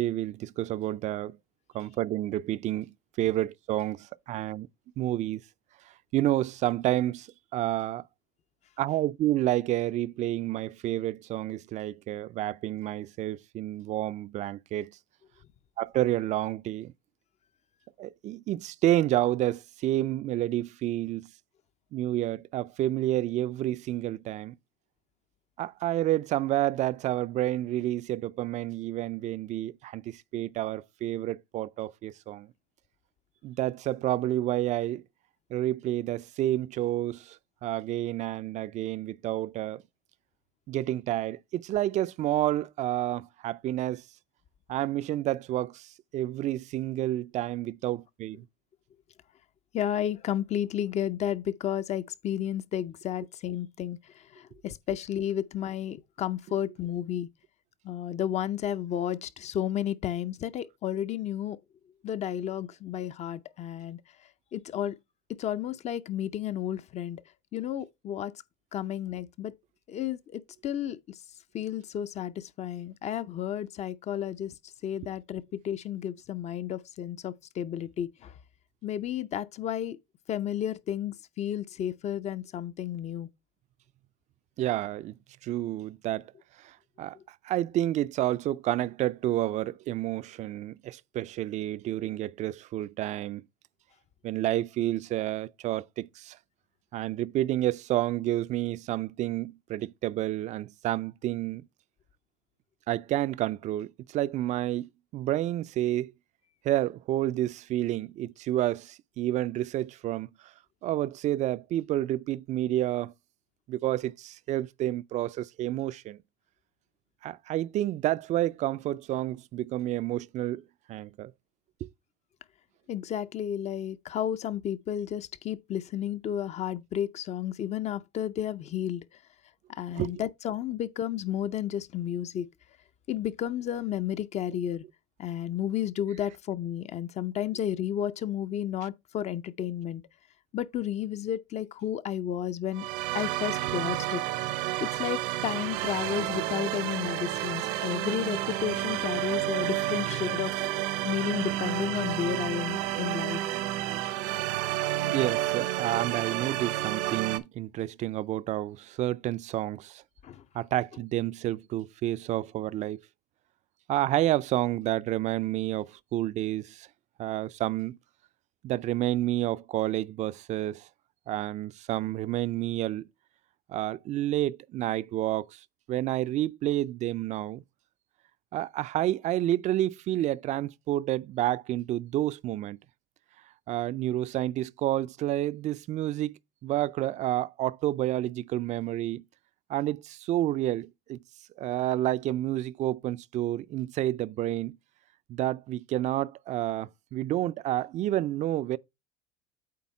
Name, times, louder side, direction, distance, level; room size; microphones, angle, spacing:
voice 1, 0.0-1.4 1.7-2.9 3.2-4.7 5.0-5.4 6.1-7.3 7.5-8.1 8.8-14.9 15.8-16.9 18.0-21.3 21.9-24.6 25.6-32.5 33.4-35.0 35.5-37.4 37.6-39.8 40.7-44.0 44.7-48.4 84.6-85.1 85.4-86.3 86.6-87.2 87.4-93.4 94.2-96.4 96.9-101.7 102.9-106.1 106.6-110.3 110.8-113.1 113.7-116.2 117.2-120.6 120.9-121.3 121.8-121.9 129.9-130.2 155.1-160.0 160.5-163.0 163.9-166.9 167.2-168.0 168.6-170.9 171.3-173.1 173.7-175.6 175.9-177.6 178.5-182.8 183.7-186.3 186.6-189.2 189.7-191.2 191.6-194.8 195.3-198.8, right 14 dB, 40° right, 0.4 m, -29 dB
voice 2, 49.7-54.0 54.3-57.3 57.8-61.6 62.0-64.0 64.5-64.9 65.4-67.2 67.5-68.3 68.7-69.5 69.9-71.2 71.5-74.5 74.8-78.3 78.8-80.0 80.3-83.3 122.9-129.0 129.7-132.5 133.1-134.8 135.2-140.0 140.5-142.9 143.1-144.2 144.8-150.7 151.0-153.5 160.2-160.4, left 10 dB, 35° left, 0.5 m, -32 dB
sound 1, 142.7-157.4, right 15 dB, 70° right, 0.8 m, -30 dB
8.5 x 3.4 x 4.7 m
supercardioid pair, 130°, 20 cm